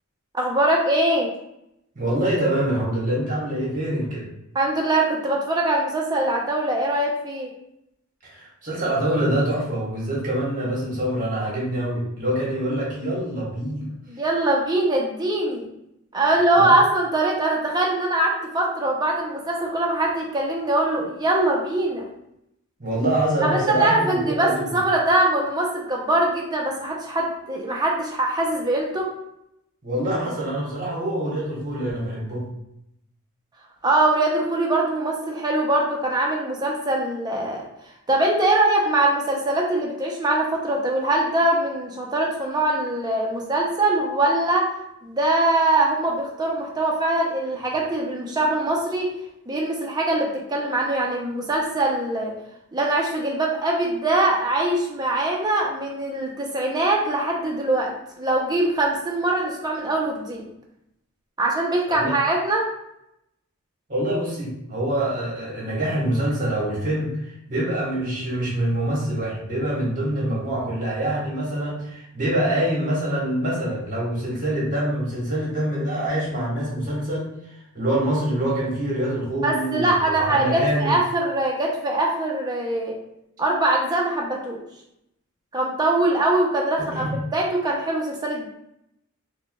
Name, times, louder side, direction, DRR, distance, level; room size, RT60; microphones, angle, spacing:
voice 1, 0.3-1.3 4.5-7.5 14.1-15.7 16.1-22.1 23.4-29.1 33.8-37.6 38.1-44.7 45.0-49.1 49.5-52.3 52.7-57.9 58.2-60.5 61.4-62.7 79.4-82.9 83.4-84.6 85.5-87.0 87.3-88.5, right 2 dB, 20° right, -1 dB, 0.5 m, -22 dB
voice 2, 1.9-4.2 8.2-13.9 16.2-16.7 22.8-24.6 29.8-32.4 62.0-62.1 63.9-67.1 67.5-77.3 77.7-80.9 86.9-87.1, right 1 dB, 35° right, -5 dB, 1.2 m, -25 dB
4.3 x 2.2 x 2.2 m, 0.81 s
head